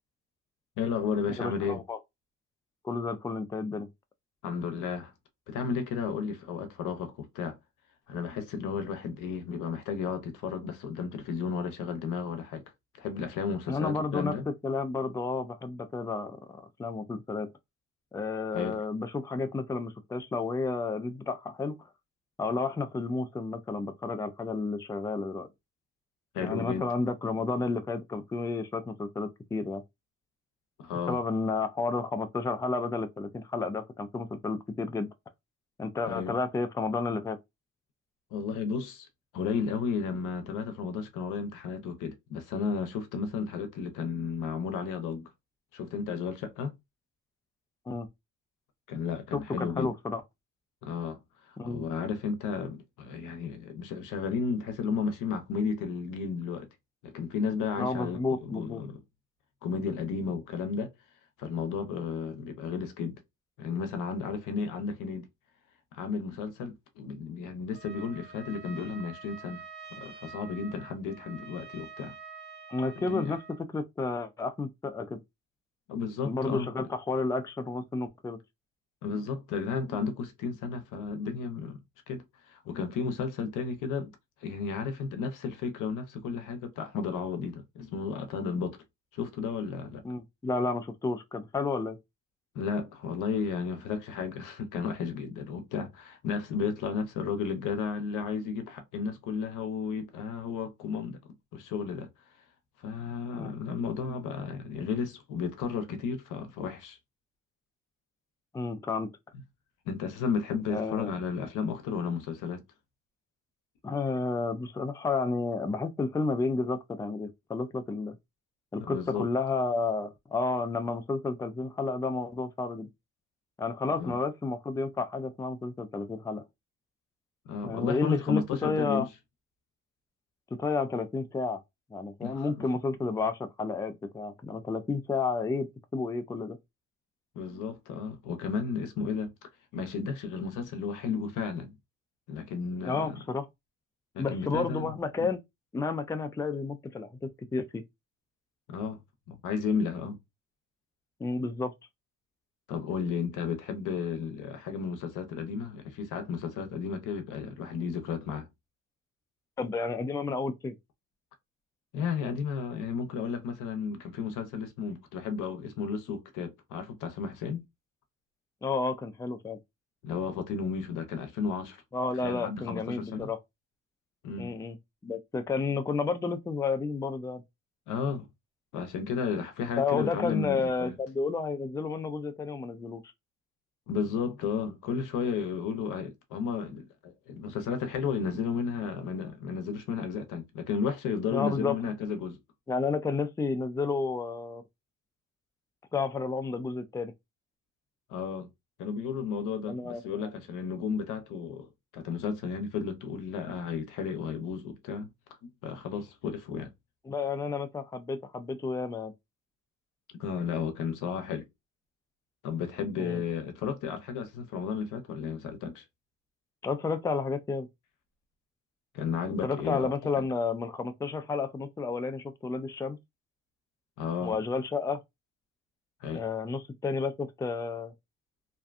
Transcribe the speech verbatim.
ايه الاخبار يا ازيك باشا؟ عامل يا ايه؟ عمر؟ كله زي الفل، انت ايه الدنيا؟ الحمد لله. بتعمل ايه كده؟ قول لي في اوقات فراغك وبتاع. انا بحس ان هو الواحد ايه بيبقى محتاج يقعد يتفرج بس قدام تلفزيون ولا يشغل دماغه ولا حاجه. تحب الافلام انا والمسلسلات برضو والكلام نفس ده؟ الكلام، برضو اه بحب اتابع افلام ومسلسلات. حلو. أه بشوف حاجات مثلا ما شفتهاش لو هي الريت بتاعها حلو، او لو احنا في الموسم مثلا بتفرج على الحاجه اللي شغاله دلوقتي. يعني حلو مثلا جدا. عندك رمضان اللي فات كان فيه شويه مسلسلات كتير يعني، اه. بسبب ان حوار ال خمستاشر حلقه بدل ال ثلاثين حلقه ده، فكان فيه مسلسلات كتير جدا. انت ايوه. تابعت ايه في رمضان اللي فات؟ والله بص، قليل قوي لما تابعت في رمضان عشان كان ورايا امتحانات وكده، بس انا شفت مثلا الحاجات اللي كان معمول عليها ضجه. شفت انت اشغال شقه؟ مم. كان، لا كان شفته، كان حلو حلو جدا. بصراحه. اه. مم. هو عارف انت، يعني مش شغالين تحس ان هم ماشيين مع كوميديا الجيل دلوقتي، لكن في ناس بقى اه عايشة على مظبوط مظبوط. الكو- الكوميديا القديمة والكلام ده. فالموضوع ب- بيبقى غلس جدا. يعني مثلا عند عارف هنا عندك هنيدي عامل مسلسل، يعني لسه بيقول الإفيهات اللي كان بيقولها من عشرين سنة، ف- فصعب جدا حد يضحك دلوقتي وبتاع. كبر الدنيا. نفس فكره آه، احمد السقا كده، بالظبط برضه اه. شغال في حوار الاكشن ووصل انه كبر. بالظبط يا جدعان، انتوا عندكم ستين سنة فالدنيا م- مش كده. وكان في مسلسل تاني كده، يعني عارف انت نفس الفكرة ونفس كل حاجة، بتاع أحمد العوضي ده اسمه فهد البطل. شفته ده ولا لا؟ مم. لا لا ما شفتوش، كان حلو ولا ايه؟ لا والله يعني ما فاتكش حاجة. كان وحش جدا وبتاع. نفس بيطلع نفس الراجل الجدع اللي عايز يجيب حق الناس كلها ويبقى هو الكوماند والشغل ده. مم. فالموضوع بقى يعني غلس وبيتكرر كتير ف- فوحش. مم. فهمتك. انت اساسا بتحب تتفرج آه على الافلام اكتر ولا مسلسلات؟ آه بصراحة يعني بحس الفيلم بينجز أكتر، يعني بيخلص لك ال- القصة بالظبط. كلها. اه إنما مسلسل ثلاثين حلقة ده موضوع صعب جدا. يعني خلاص ما اه. بقاش المفروض ينفع حاجة اسمها مسلسل ثلاثين حلقة. آه يعني والله إيه حوار اللي ال يخليك خمستاشر ده تضيع بيمشي. تضيع ثلاثين ساعة؟ يعني فاهم، ممكن مسلسل يبقى عشر حلقات بتاع، إنما ثلاثين ساعة إيه بتكتبوا إيه كل ده؟ بالظبط اه. وكمان اسمه ايه ده، ما يشدكش غير المسلسل اللي هو حلو فعلا. لكن اه آه، بصراحة. بس لكن بتاع برضه ده. مهما كان، مهما كان هتلاقي بيمط في الأحداث كتير فيه. اه. عايز يملى اه. مم، بالظبط. طب قول لي انت بتحب ال- حاجه من المسلسلات القديمه؟ يعني في ساعات مسلسلات قديمه كده بيبقى الواحد ليه ذكريات معاها. طب يعني قديمة من أول فين؟ يعني قديمه، يعني ممكن اقول لك مثلا كان في مسلسل اسمه كنت بحبه قوي، اسمه اللص والكتاب، عارفه بتاع سامح حسين؟ اه اه كان حلو فعلا. اللي هو فاطين وميشو ده، كان ألفين وعشرة. اه لا تخيل لا عدى كان جميل خمستاشر سنه. بصراحة. امم. م -م. بس كان كنا برضو لسه صغيرين برضو يعني. اه. فعشان كده في حاجات كده وده كان بتعلم آه، ذكريات. كان بيقولوا هينزلوا منه جزء تاني وما نزلوش. بالظبط اه، كل شويه يقولوا هي- هما المسلسلات الحلوه ينزلوا منها، ما ين- ما ينزلوش منها اجزاء تانية، لكن الوحشه يفضلوا اه ينزلوا بالظبط. منها كذا جزء. يعني انا كان نفسي ينزلوا آه، جعفر العمدة الجزء التاني. اه كانوا بيقولوا الموضوع ده، انا بس يقول لك عشان النجوم بتاعته بتاعت المسلسل يعني فضلت تقول لا هيتحرق وهيبوظ وبتاع، فخلاص وقفوا يعني. لا يعني انا مثلا حبيت حبيته ياما يعني. اه لا هو كان بصراحه حلو. طب بتحب، م. اتفرجت على حاجه اساسا في رمضان اللي فات ولا إيه؟ ما سالتكش. أنا اتفرجت على حاجات ياما. كان عاجبك اتفرجت ايه على اكتر حاجه؟ مثلا من خمستاشر حلقة في النص الأولاني، شفت ولاد الشمس اه. وأشغال شقة. حلو. آه، النص التاني بقى شفت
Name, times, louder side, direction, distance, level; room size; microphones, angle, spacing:
voice 1, 0.8-1.8 4.4-5.1 5.5-7.6 8.1-12.6 13.0-14.5 18.5-18.8 26.3-26.9 30.8-31.2 36.1-36.4 38.3-39.1 39.3-45.3 45.7-46.7 48.9-49.9 50.8-51.2 51.6-56.7 57.0-59.0 59.6-60.9 61.4-63.2 63.6-65.3 65.9-69.6 69.9-72.1 73.0-73.4 75.9-76.9 79.0-81.8 82.1-82.2 82.5-84.1 84.4-88.8 89.1-90.0 92.5-101.2 101.5-102.1 102.8-107.0 109.9-112.6 118.8-119.3 124.0-124.2 127.5-129.1 132.2-132.5 137.4-139.3 139.7-141.7 142.3-143.2 144.1-145.0 145.2-145.3 148.7-149.0 149.3-150.2 152.7-158.5 161.9-167.6 170.0-171.8 172.2-173.3 174.2-174.5 177.9-178.3 178.7-181.0 183.9-192.4 198.1-198.5 198.8-201.7 201.9-205.1 205.6-206.7 210.2-211.5 212.4-215.8 218.9-219.9 224.0-224.4 226.0-226.2, left 6 dB, 85° left, 0.7 m, -33 dB
voice 2, 1.4-2.0 2.8-3.9 13.7-14.3 14.6-16.4 16.8-17.5 18.1-21.8 22.4-25.5 26.4-29.8 31.1-35.1 35.8-37.4 47.9-48.1 49.3-50.2 51.6-51.8 57.8-58.8 72.7-73.4 73.7-75.2 76.3-78.4 90.0-92.0 103.3-103.5 108.5-109.1 110.7-111.1 113.8-118.2 118.7-122.9 123.6-126.4 127.6-129.1 130.5-131.6 131.9-136.6 142.8-143.5 144.2-145.4 145.7-147.8 151.2-151.7 159.6-160.7 168.6-169.6 171.9-173.4 174.4-174.8 175.0-177.4 179.8-183.0 191.3-191.8 192.7-194.6 195.9-197.1 199.7-200.0 207.1-209.1 213.0-213.2 216.6-217.7 219.4-223.0 224.2-225.0 226.1-227.9, left 4 dB, 10° left, 0.3 m, -31 dB
Trumpet, 67.7-73.6, right 5 dB, 35° right, 0.7 m, -47 dB
2.6 x 2.2 x 2.4 m
cardioid pair, 90°, 30 cm